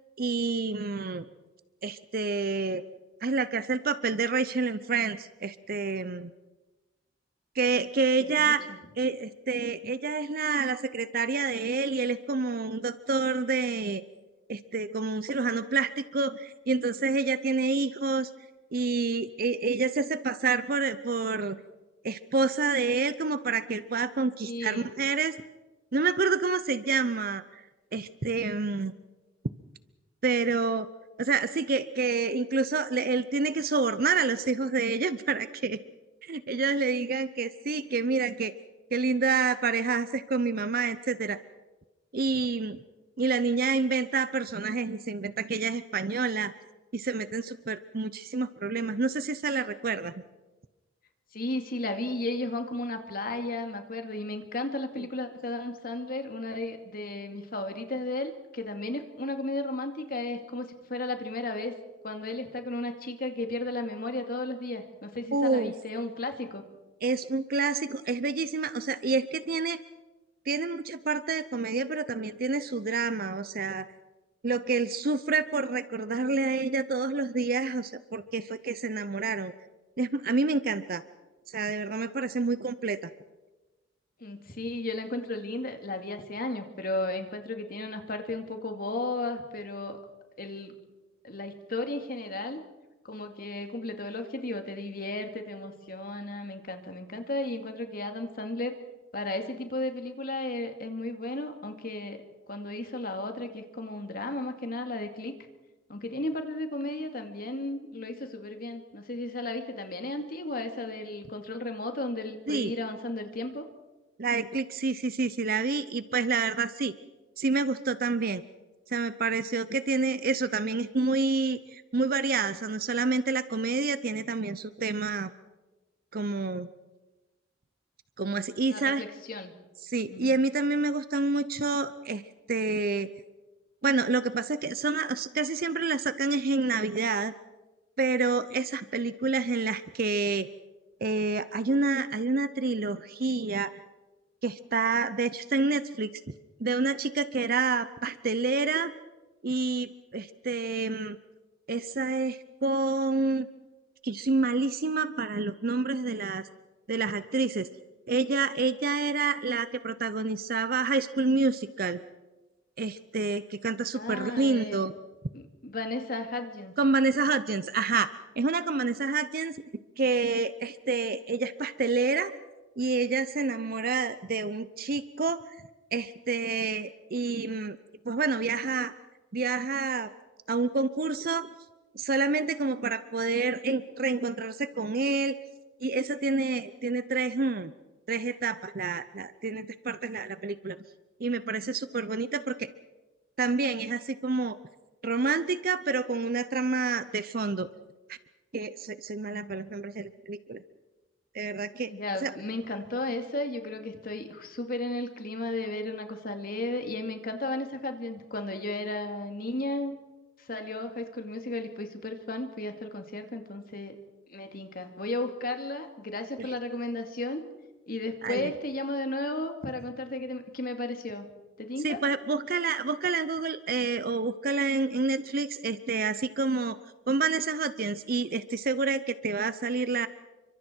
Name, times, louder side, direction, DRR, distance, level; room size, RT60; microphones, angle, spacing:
voice 1, 0.2-1.2 1.8-2.8 3.2-6.3 7.6-8.6 9.0-14.0 14.5-18.3 18.7-21.6 22.0-25.4 25.9-27.6 27.9-28.9 30.2-30.9 31.2-35.8 36.2-38.5 38.9-41.4 42.1-42.8 43.2-46.5 46.9-50.1 65.3-65.7 67.0-69.8 70.5-73.9 74.4-79.5 80.0-81.0 81.5-83.1 112.5-112.7 114.2-116.9 117.4-118.4 118.9-125.3 126.1-126.7 128.2-129.0 129.8-132.2 132.5-133.1 133.8-137.3 138.0-140.5 141.0-143.7 144.4-146.1 146.6-148.9 149.4-151.2 151.7-153.5 154.0-156.4 156.9-157.7 158.1-162.0 162.8-164.9 166.8-169.6 170.0-172.3 172.8-175.4 175.9-177.8 178.0-178.9 179.3-180.1 180.5-181.5 181.9-185.3 185.8-187.7 188.1-190.8 191.2-192.7 193.4-194.6 195.0-197.7 198.1-198.2 198.5-200.6 201.3-201.9 202.2-202.3 218.2-218.5 221.8-226.8 227.1-230.1, right 4 dB, 55° right, 14 dB, 0.8 m, -28 dB
voice 2, 8.2-8.8 24.4-24.9 51.3-61.7 62.0-66.6 84.2-90.0 90.4-90.8 91.2-92.6 93.0-98.7 99.1-102.2 102.5-105.3 105.9-113.7 128.7-129.5 130.1-130.3 163.9-164.9 165.3-166.7 199.3-199.7 201.9-209.9 210.4-213.9 214.3-217.4 217.9-221.3 221.6-222.0, left 2 dB, 55° left, 6 dB, 2.4 m, -34 dB
30.0 x 25.0 x 4.6 m, 1.1 s
head